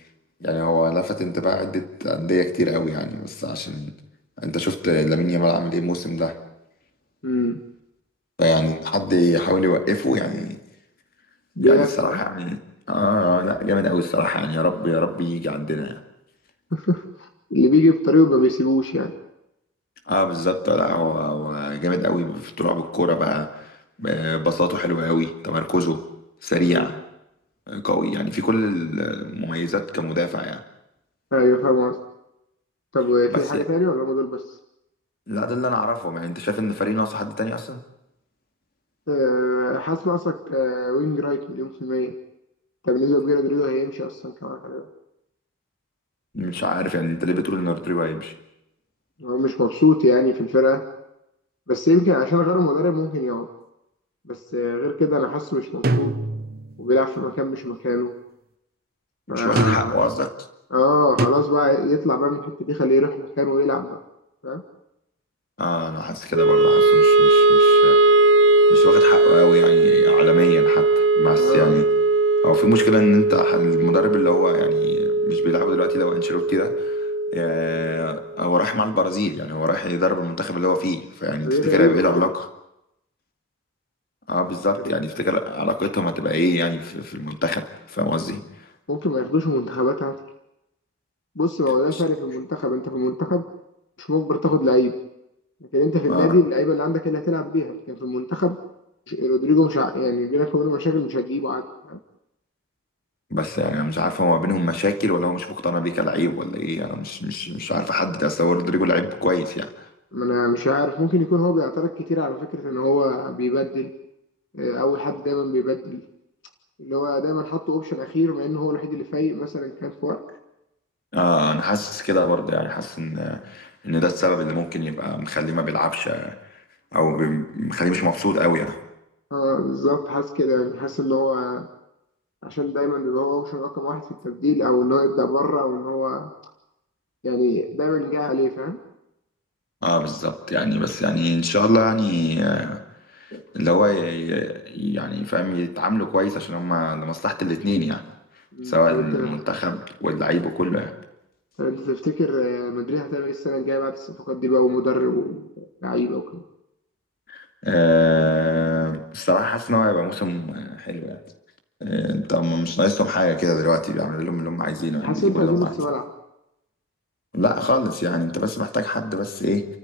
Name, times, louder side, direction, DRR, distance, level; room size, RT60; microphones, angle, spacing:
voice 1, 0.4-3.9 4.4-6.3 8.4-10.6 11.6-12.6 12.9-16.0 20.1-23.7 24.0-26.0 26.4-26.9 27.7-30.6 33.3-33.6 35.3-37.8 46.3-48.3 59.3-60.3 65.6-68.0 68.7-71.8 72.4-82.5 84.3-88.4 91.9-92.0 96.1-96.3 103.3-109.7 121.1-126.3 126.9-128.8 139.8-142.8 143.3-148.0 148.6-150.9 157.3-161.2 161.8-165.8 167.3-169.6, left 1 dB, 50° left, 7 dB, 2.4 m, -23 dB
voice 2, 7.2-7.6 11.6-12.2 16.7-19.1 26.6-26.9 31.3-32.0 32.9-34.4 39.1-42.1 42.8-44.9 49.2-50.8 51.7-53.5 54.3-56.1 56.8-58.1 59.3-59.9 60.7-64.0 64.4-64.6 71.4-71.7 81.4-82.2 88.9-90.2 91.3-93.4 94.0-94.9 95.7-98.6 99.1-102.0 110.1-113.9 114.5-116.0 116.8-120.2 129.3-131.7 132.4-136.3 137.2-138.8 148.5-149.4 151.6-156.4 165.0-166.0, left 2 dB, 70° left, 7 dB, 1.6 m, -22 dB
sound 1, 55.8-56.8 59.6-60.2 61.2-61.3, right 2 dB, 50° right, 0.9 m, -23 dB
Wind instrument woodwind instrument, 66.3-78.6, right 3 dB, 80° right, 1.6 m, -17 dB
29.5 x 14.5 x 10.0 m, 0.84 s
head